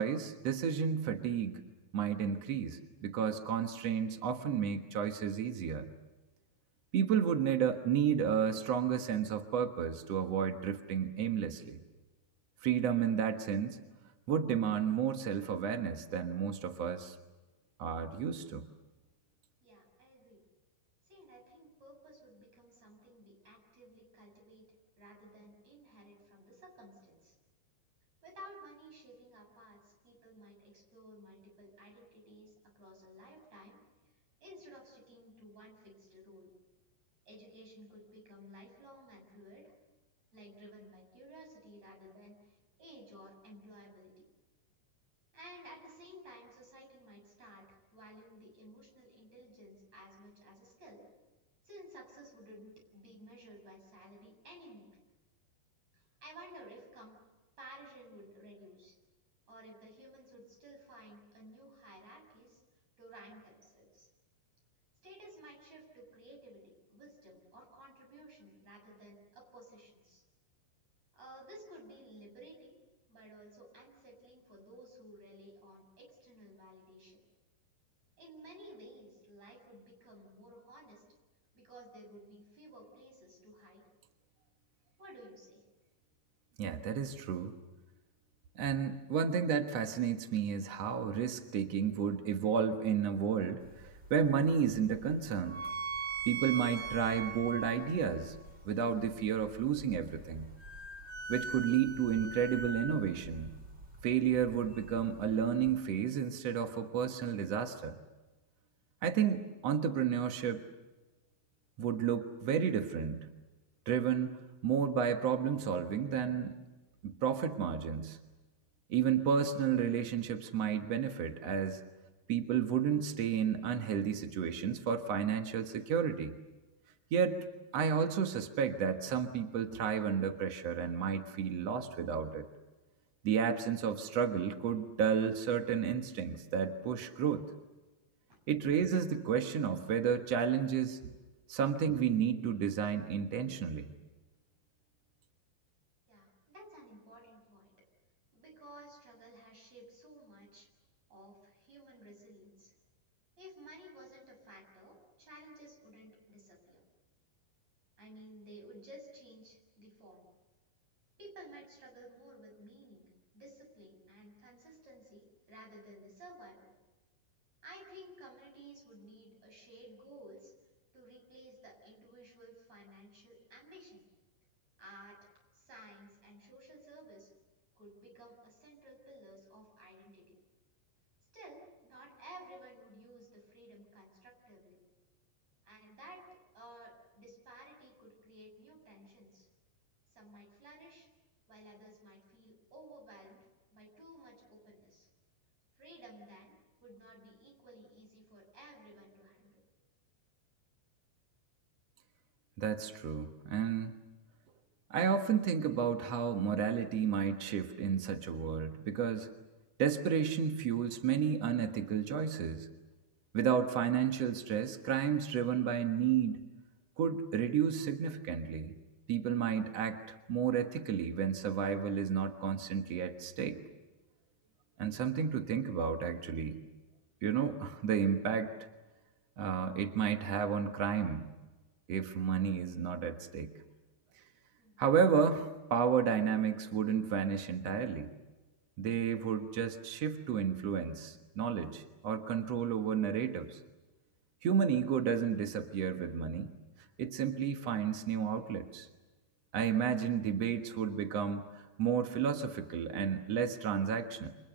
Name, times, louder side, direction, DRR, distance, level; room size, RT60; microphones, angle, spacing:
voice 1, 0.0-1.6 1.9-5.9 6.9-11.8 12.6-13.8 14.3-17.1 17.8-18.7 86.6-87.5 88.5-95.6 96.3-98.4 98.6-100.5 101.3-103.5 104.0-108.0 109.0-110.6 111.8-113.3 113.9-114.4 114.6-116.6 117.0-118.2 118.9-121.8 122.3-126.3 127.1-127.5 127.7-132.5 133.2-137.4 138.5-141.2 141.5-143.9 202.6-203.9 204.9-209.3 209.8-212.7 213.3-216.4 217.0-218.7 219.1-223.6 224.8-226.6 227.2-228.5 229.4-231.3 231.9-233.5 234.8-238.1 238.8-243.6 244.4-246.5 247.0-248.9 249.5-254.3, right 7 dB, 65° right, 6 dB, 1.6 m, -32 dB
voice 2, 19.6-20.4 21.1-24.6 25.0-27.4 28.2-33.8 34.4-36.5 37.3-39.8 40.3-44.3 45.3-51.0 51.6-54.9 55.9-57.2 57.6-59.0 59.5-62.6 63.0-64.1 65.0-70.2 71.1-72.8 73.1-77.2 78.2-81.0 81.5-83.8 85.0-85.6 146.1-147.7 148.3-150.7 151.1-152.7 153.4-156.8 158.0-160.3 161.2-163.1 163.3-166.7 167.6-170.5 170.9-174.0 174.8-175.2 175.5-177.3 177.8-180.4 181.3-184.8 185.6-186.2 186.5-189.5 190.1-191.1 191.5-193.4 193.7-195.1 195.8-196.6 196.8-199.6 234.6-234.8, right 1 dB, 35° right, 2 dB, 8.5 m, -55 dB
sound 1, 93.6-105.8, right 4 dB, 20° right, 2.1 m, -42 dB
29.5 x 27.5 x 7.0 m, 1.1 s
omnidirectional pair, 5.1 m